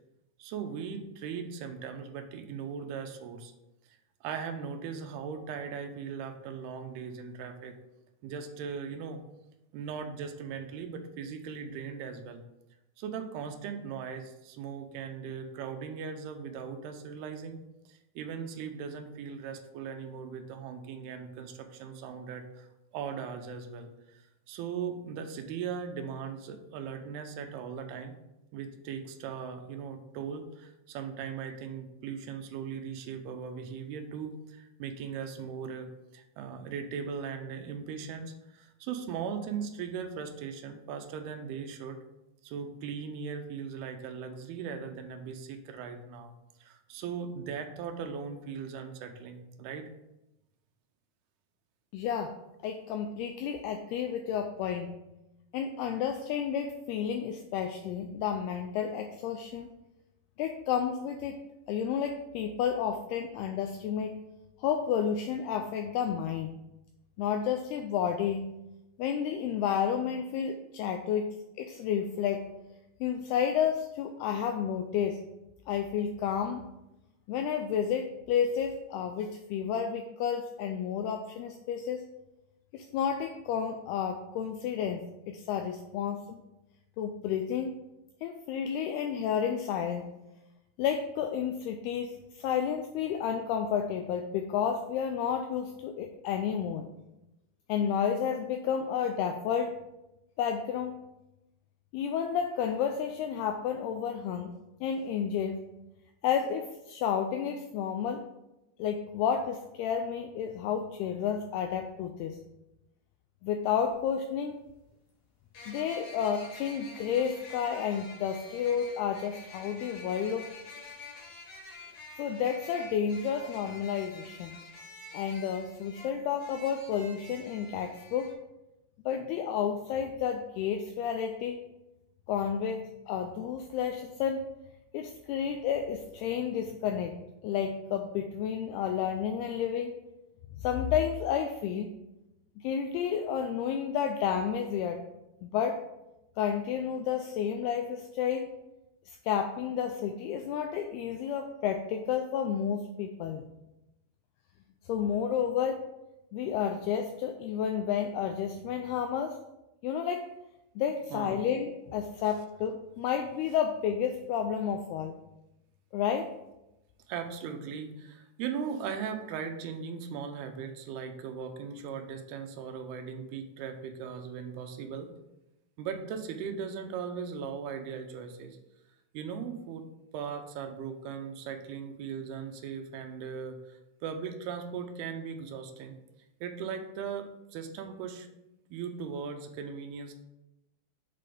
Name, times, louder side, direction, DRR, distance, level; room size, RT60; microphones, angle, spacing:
voice 1, 0.4-3.5 4.2-7.8 8.2-9.2 9.7-12.4 13.0-17.6 17.9-22.7 22.9-24.2 24.5-28.1 28.5-42.0 42.4-46.4 46.6-49.9 161.1-161.4 167.1-175.1 175.8-178.6 179.1-186.0 186.4-188.3 188.7-190.1, right 6 dB, 75° right, 5 dB, 2.5 m, -39 dB
voice 2, 51.9-52.4 52.6-54.9 55.5-59.7 60.4-61.4 61.7-64.1 64.6-66.5 67.2-68.5 69.0-72.5 73.0-75.2 75.7-76.7 77.3-82.0 82.7-86.4 87.0-87.7 88.2-90.1 90.8-96.9 97.7-99.8 100.4-101.0 101.9-105.7 106.2-108.3 108.8-112.4 113.4-114.6 115.7-120.6 122.2-124.6 125.1-128.3 129.1-131.6 132.3-134.4 134.9-137.2 137.4-139.9 140.6-141.9 142.6-145.0 145.4-145.8 146.4-148.5 149.1-153.4 154.9-155.8 156.3-159.4 159.8-160.3 160.8-165.2 165.9-166.3, left 8 dB, 85° left, 5 dB, 2.3 m, -31 dB
sound 1, 115.5-128.3, left 3 dB, 70° left, 1.6 m, -48 dB
7.4 x 4.0 x 5.0 m, 0.92 s
omnidirectional pair, 5.0 m